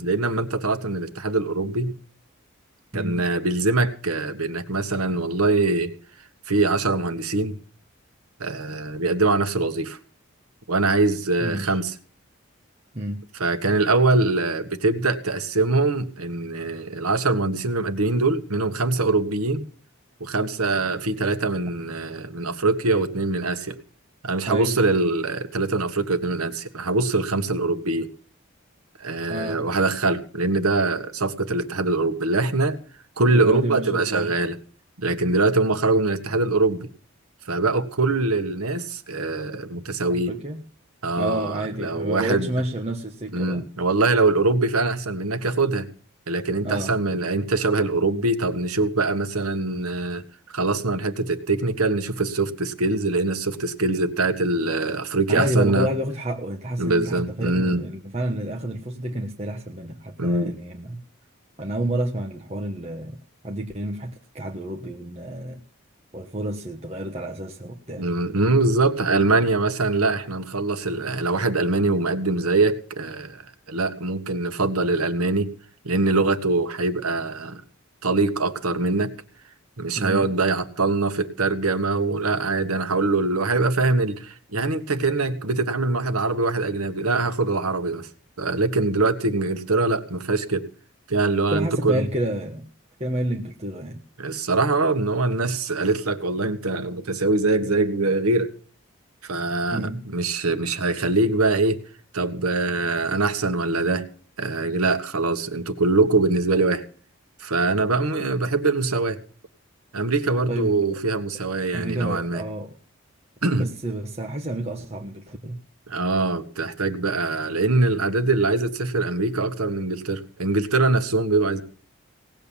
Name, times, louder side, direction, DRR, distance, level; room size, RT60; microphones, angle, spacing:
voice 1, 0.0-1.9 2.9-5.9 6.5-7.5 8.4-10.0 10.7-11.9 13.4-19.6 20.2-23.8 24.2-28.1 29.0-32.8 33.2-34.5 35.0-36.9 37.5-40.3 41.0-42.5 43.3-45.9 46.3-50.2 50.5-55.9 56.8-57.8 60.2-60.5 68.0-73.4 73.7-75.5 75.8-77.6 78.0-79.1 79.8-88.1 88.4-90.7 91.1-92.1 94.2-98.5 99.2-101.8 102.1-104.1 104.4-106.8 107.4-109.2 109.9-112.4 113.4-113.7 115.9-121.6, right 3 dB, 90° right, 8 dB, 1.6 m, -23 dB
voice 2, 11.4-11.8 12.9-13.2 24.5-24.8 29.3-29.7 33.2-34.3 40.1-40.6 41.2-43.7 46.6-47.0 55.3-61.0 61.6-63.2 63.4-65.6 66.1-68.0 80.0-80.3 91.5-92.7 93.0-94.0 99.7-100.0 110.5-110.8 111.7-112.7 113.4-115.6, right 1 dB, 30° right, 1 dB, 1.3 m, -29 dB
18.5 x 8.0 x 7.1 m, 0.41 s
head